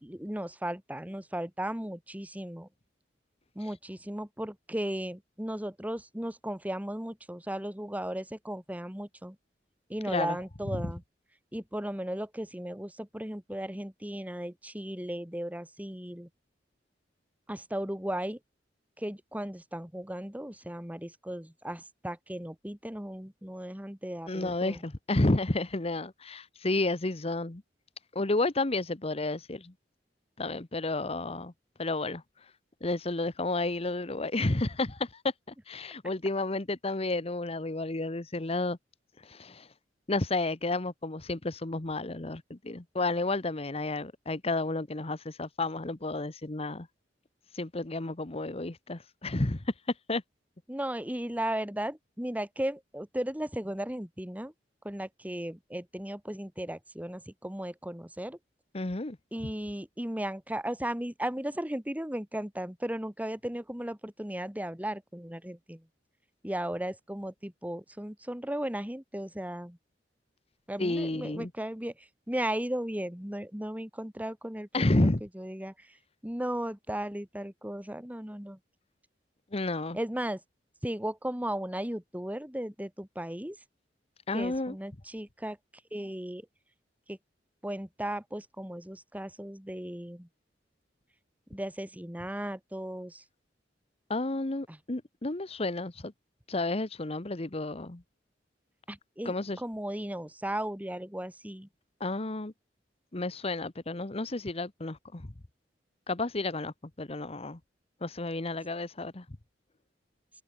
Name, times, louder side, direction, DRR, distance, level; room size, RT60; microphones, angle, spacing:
voice 1, 0.0-2.7 3.6-9.4 9.9-11.0 11.5-16.3 17.5-18.4 19.0-24.8 50.7-54.5 54.8-58.4 59.3-65.8 66.4-69.8 70.7-75.1 75.4-75.9 76.2-78.6 79.9-80.4 80.8-83.6 84.3-85.6 85.9-86.4 87.1-87.2 87.6-90.3 91.5-93.2 94.7-94.8 98.9-101.7, right 1 dB, 10° right, 1.9 m, -36 dB
voice 2, 24.3-27.6 28.1-29.7 30.4-31.5 31.8-32.2 32.8-35.2 35.7-38.8 39.2-39.7 40.1-46.9 47.5-49.6 50.1-50.2 58.7-59.2 70.8-71.5 74.7-75.2 79.5-80.0 84.3-84.7 94.1-96.1 96.5-98.0 99.2-99.6 102.0-102.5 103.1-105.2 106.1-107.6 108.0-109.2, left 2 dB, 35° left, 1.1 m, -31 dB
open air
head